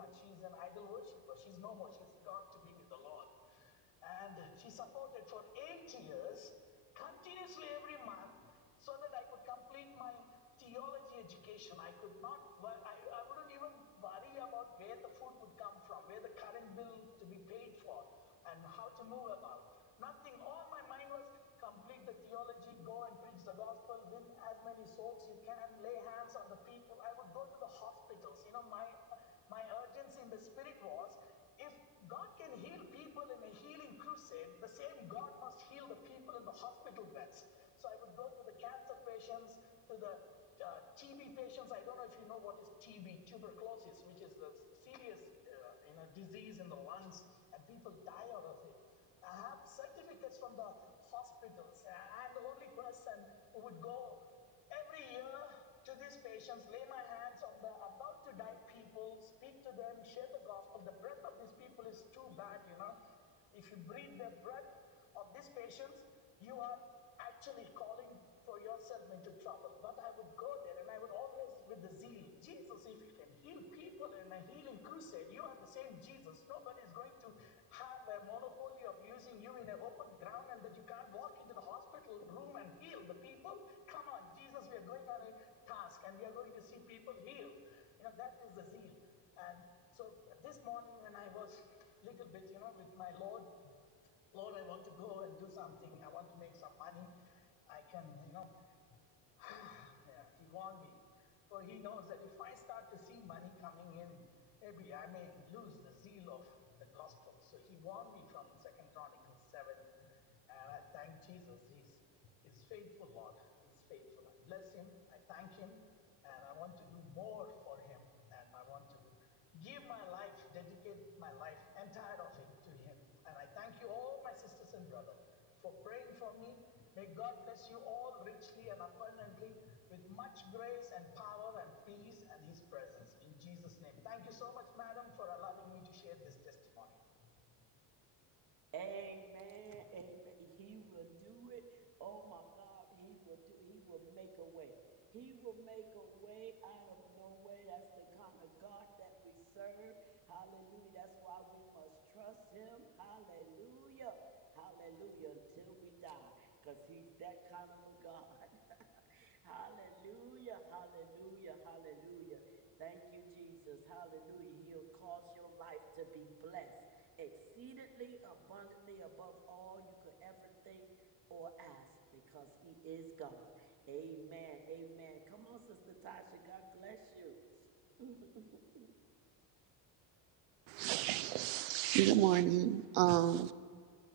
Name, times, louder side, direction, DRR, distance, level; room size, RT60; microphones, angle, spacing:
voice 1, 0.0-6.5 6.9-10.3 10.6-19.6 20.0-21.3 21.6-40.2 40.6-48.7 49.2-53.3 53.5-54.3 54.7-63.1 63.5-66.0 66.4-66.8 67.2-89.0 89.4-89.6 89.9-93.5 94.3-98.5 99.4-104.2 104.6-110.2 110.5-112.0 112.4-115.8 116.2-119.2 119.5-137.0, left 9 dB, 85° left, 8 dB, 2.0 m, -51 dB
voice 2, 138.7-144.7 145.1-154.2 154.5-158.8 159.1-162.4 162.8-170.8 171.3-171.9 172.1-177.4 178.0-178.9, right 6 dB, 50° right, 6 dB, 1.6 m, -52 dB
voice 3, 180.7-183.5, right 14 dB, 80° right, 16 dB, 0.7 m, -31 dB
21.0 x 7.2 x 7.0 m, 2.1 s
cardioid pair, 155°, 47 cm